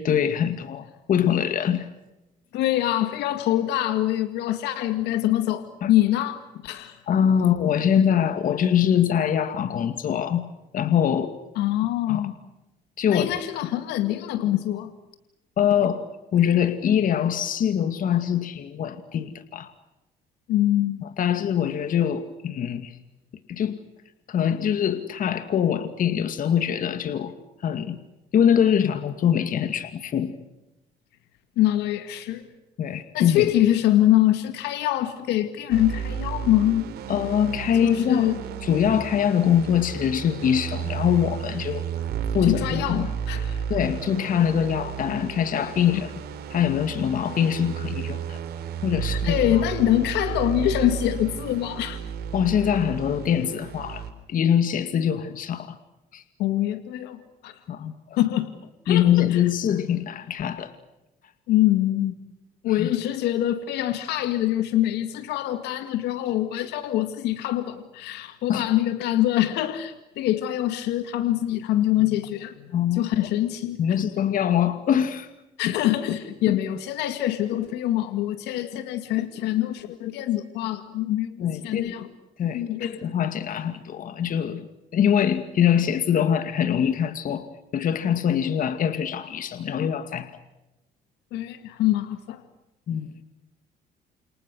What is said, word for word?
对很多不同的人。对呀，非常头大，我也不知道下一步该怎么走。你呢？嗯，我现在我就是在药房工作，然后哦，就我那应该是个很稳定的工作。呃，我觉得医疗系都算是挺稳定的吧。嗯，啊但是我觉得就嗯，就可能就是太过稳定，有时候会觉得就很，因为那个日常工作每天很重复。那倒也是。对，就每那具体是什么呢？是开药，是给病人开药吗？呃开药就是主要开药的工作其实是医生，然后我们就负去责就是抓药。对，就看那个药单，看一下病人他有没有什么毛病是不可以用的，或者是哎，那你能看懂医生写的字吗？哦，现在很多都电子化了，医生写字就很少了。哦，也对哦。啊，医生写字是挺难看的。嗯，我一直觉得非常诧异的就是，每一次抓到单子之后，完全我自己看不懂，我把那个单子递给抓药师，他们自己他们就能解决，就哦，很神奇。你那是中药吗？也没有，现在确实都是用网络，现现在全全都是电子化了，没有以对，电前那样。对电子化简单很多，就因为医生写字的话很容易看错，有时候看错你就要要去找医生，然后又要再等。对，很麻烦。嗯。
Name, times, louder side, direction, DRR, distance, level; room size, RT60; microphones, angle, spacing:
voice 1, 0.0-1.9 5.8-5.9 7.1-10.4 10.7-11.3 12.1-12.3 13.0-13.4 15.6-16.0 16.3-19.7 21.0-23.0 23.5-23.8 24.3-27.3 27.6-28.0 28.3-30.3 32.8-33.5 37.1-38.3 38.6-41.8 42.3-43.1 43.7-46.1 46.5-48.4 48.8-49.6 52.3-54.0 54.3-55.8 56.1-56.2 57.7-58.2 58.9-60.7 62.7-62.9 68.5-68.7 72.7-73.1 73.8-75.3 76.5-76.6 81.4-81.9 82.4-84.6 84.9-87.5 87.7-90.3 92.9-93.1, left 9 dB, 55° left, 10 dB, 2.3 m, -23 dB
voice 2, 2.5-7.0 11.6-12.4 13.1-14.9 20.5-21.0 31.6-32.4 33.1-36.9 37.8-38.4 42.4-43.6 45.9-46.0 49.0-52.0 56.4-57.6 58.2-58.5 58.9-59.4 61.5-62.2 62.6-74.0 75.6-82.1 82.5-82.9 91.3-92.4, left 13 dB, 90° left, 9 dB, 2.1 m, -24 dB
sound 1, 35.7-54.1, right 8 dB, 70° right, 4.1 m, -33 dB
29.0 x 28.5 x 6.3 m, 0.94 s
cardioid pair, 110°, 17 cm